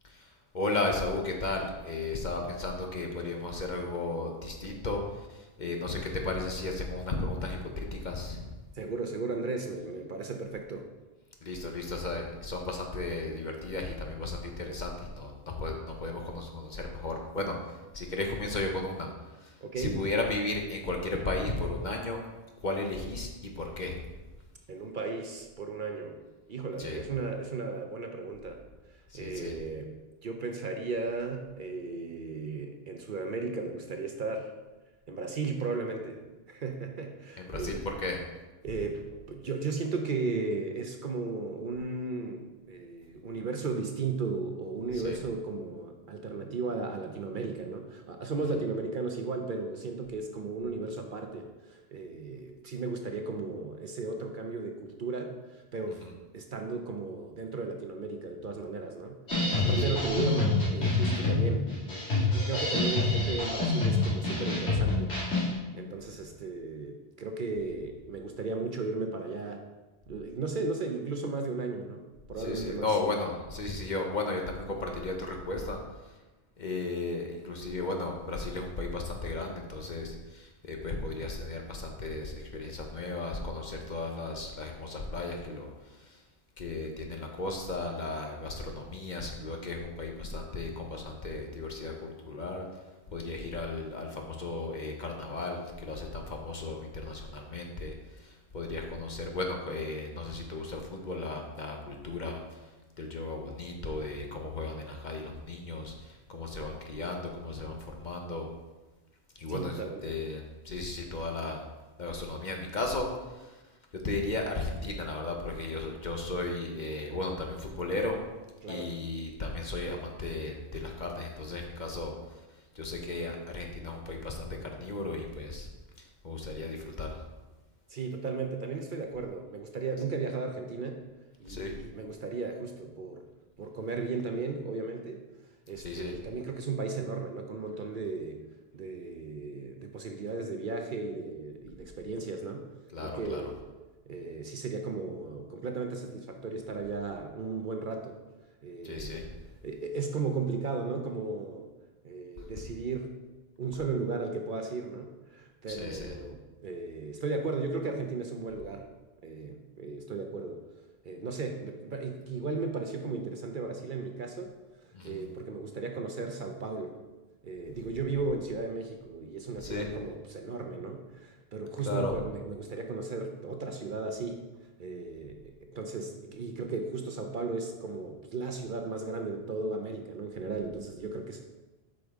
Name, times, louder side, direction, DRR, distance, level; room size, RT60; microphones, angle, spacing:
voice 1, 0.0-8.5 11.4-19.1 19.4-22.2 22.6-24.0 26.8-27.0 29.1-29.5 37.4-38.2 44.9-45.2 59.5-60.0 72.4-75.8 76.6-85.7 86.0-86.2 86.6-92.7 93.1-102.6 103.0-108.5 109.4-111.6 112.0-113.6 113.9-118.2 118.7-122.1 122.7-125.7 126.0-127.2 131.5-131.7 135.8-136.1 142.9-143.4 148.8-149.3 152.4-152.5 155.7-156.1 164.9-165.2 169.6-169.9 171.8-172.2, left 2 dB, 45° left, 2 dB, 0.9 m, -35 dB
voice 2, 8.7-10.9 19.6-19.9 24.7-26.2 26.5-28.6 29.1-29.9 30.2-34.5 35.1-36.2 36.5-37.8 38.6-56.1 56.3-61.6 62.1-65.2 65.7-69.6 70.1-73.0 109.5-110.2 118.6-118.9 127.9-131.0 131.4-133.3 133.6-135.2 135.7-138.4 138.7-142.7 143.0-143.6 144.1-148.2 148.6-149.2 149.6-151.7 152.0-153.1 153.6-158.9 159.2-160.6 161.0-164.5 165.0-167.0 167.4-174.4 174.8-181.4, right 4 dB, 55° right, 4 dB, 0.8 m, -35 dB
sound 1, 59.3-65.5, left 2 dB, 85° left, 2.4 m, -27 dB
8.3 x 5.2 x 3.5 m, 1.1 s
omnidirectional pair, 1.1 m